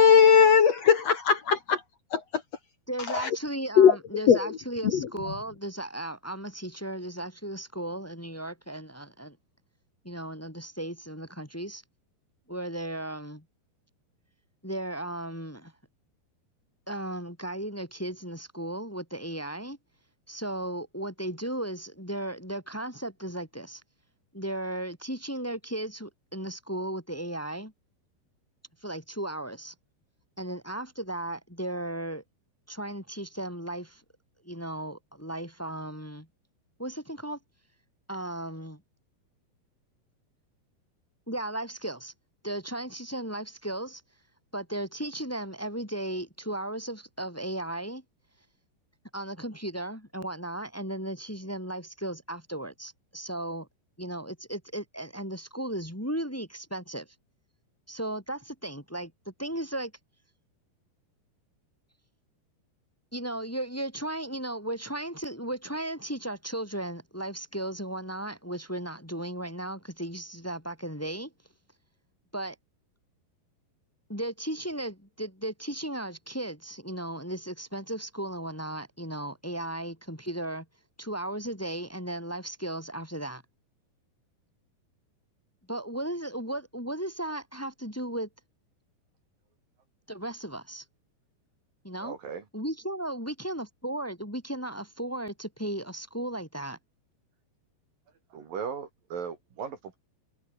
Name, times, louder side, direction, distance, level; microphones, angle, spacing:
voice 1, 0.0-1.8 2.1-2.2 3.1-3.3 3.8-4.0 4.3-4.5 4.9-5.1, left 7 dB, 60° left, 1.8 m, -19 dB
voice 2, 2.9-9.3 10.0-11.8 12.5-13.4 14.6-15.7 16.9-19.8 20.3-23.8 24.3-27.7 28.8-29.7 30.4-32.2 32.7-34.0 34.4-36.3 36.8-37.4 38.1-38.8 41.3-42.1 42.4-44.0 44.5-48.0 49.1-53.7 54.0-57.1 57.9-59.9 63.1-71.3 72.3-72.5 74.1-80.6 81.0-83.4 85.7-88.3 90.1-90.8 91.8-92.1 92.5-96.8, right 1 dB, 5° left, 1.5 m, -35 dB
voice 3, 92.0-92.4 98.3-100.0, right 6 dB, 55° right, 4.0 m, -37 dB
omnidirectional pair, 5.0 m